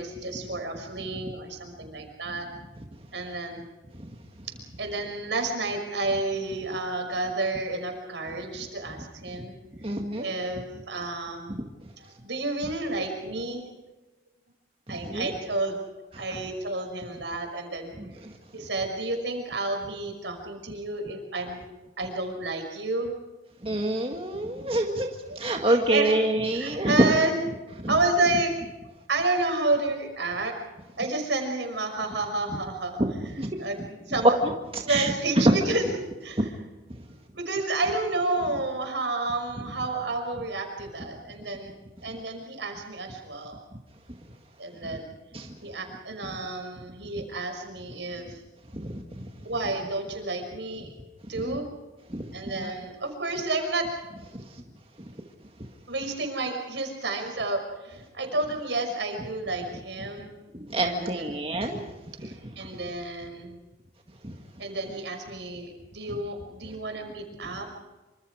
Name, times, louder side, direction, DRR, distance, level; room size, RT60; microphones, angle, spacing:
voice 1, 0.0-2.7 3.1-3.6 4.8-9.9 10.2-11.5 12.0-13.7 14.9-15.8 16.2-17.9 18.5-21.6 22.0-23.2 25.3-26.2 26.5-28.5 29.1-30.5 31.0-33.0 33.6-34.3 34.8-35.9 36.2-36.5 37.3-41.7 42.0-43.6 44.6-45.1 45.6-48.4 49.4-50.9 51.3-51.7 52.3-53.8 55.9-60.3 60.8-61.4 62.2-63.6 64.6-67.7, right 2 dB, 85° right, 4 dB, 5.8 m, -30 dB
voice 2, 9.8-10.3 14.9-15.3 18.0-18.1 23.6-25.1 25.4-27.0 27.8-27.9 33.4-33.5 34.7-35.1 35.4-35.6 36.4-36.5 45.3-45.5 48.7-49.3 51.4-51.6 52.1-52.2 52.6-52.7 54.3-54.4 60.5-61.8 62.2-62.3 64.2-64.3, right 1 dB, 30° right, 2 dB, 1.9 m, -26 dB
27.0 x 26.0 x 5.0 m, 1.1 s
head